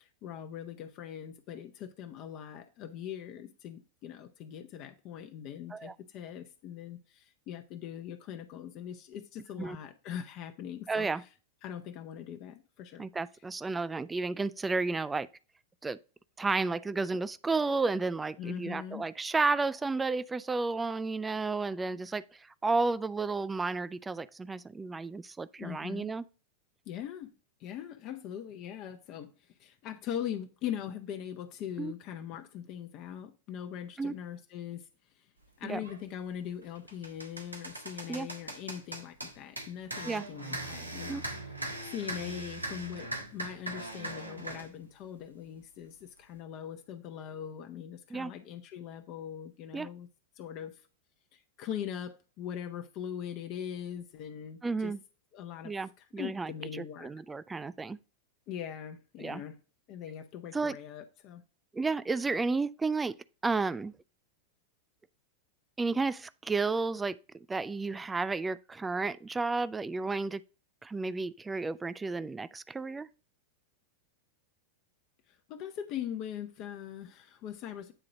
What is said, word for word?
We're all really good friends, but it took them a lot of years to, you know, to get to that point and then Oh, take the yeah. test and then you have to do your clinicals and it's it's just a Mhm. lot happening. Oh, So, yeah. I don't think I wanna do that for sure. Like, that's that's another thing to even consider, you know, like, the time, like, it goes into school and then, like, if you have to, Mhm. like, shadow somebody for so long, you know, and then just, like, all of the little minor details, like, sometimes you might even slip your mind, you Mhm. know? Yeah. Yeah, absolutely, yeah, so, I've totally, you know, have been able Mhm. to kinda mark some things out. No registered Mhm. nurses. I don't Yep. even think I wanna do LPN or Yeah. CNA or anything like that. Nothing, Yeah. nothing like that, you know? Mhm. CNA, from what my understanding or what I've been told at least is is kinda lowest of the low. I mean, it's kinda Yeah. like entry level, you Yeah. know, sort of clean up whatever fluid it is and Mhm. just a lot of Yeah. kind Really of kinda, like, get your demeaning foot in work. the door kinda thing. Yeah, Yeah. yeah, and then you have to wake So, her like up, so yeah, is there anything, like, um any kinda skills, like, that you have at your current job that you're wanting to k maybe carry over into the next career? Well, that's the thing with, uh, with cyber s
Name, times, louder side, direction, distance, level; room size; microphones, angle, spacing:
voice 1, 0.0-11.3 11.6-13.1 18.4-19.1 25.6-26.1 26.9-27.3 27.6-35.3 35.6-41.2 41.6-50.1 50.3-50.9 51.3-54.9 55.3-57.1 58.5-59.6 59.9-61.4 75.3-77.9, left 9 dB, 40° left, 0.7 m, -41 dB
voice 2, 10.9-11.2 13.0-15.3 15.8-16.0 16.4-26.2 31.8-31.9 34.0-34.2 35.6-35.8 38.1-38.3 40.0-40.2 41.1-41.2 48.1-48.3 49.7-49.9 54.6-55.0 55.6-58.0 59.2-59.4 60.5-60.8 61.7-63.2 63.4-63.9 65.8-67.2 67.5-70.4 70.8-73.1, right 3 dB, 10° right, 0.4 m, -32 dB
sound 1, 35.8-36.0 36.5-44.7, right 1 dB, 85° right, 1.5 m, -40 dB
9.0 x 3.8 x 4.9 m
figure-of-eight pair, 90°, 0 cm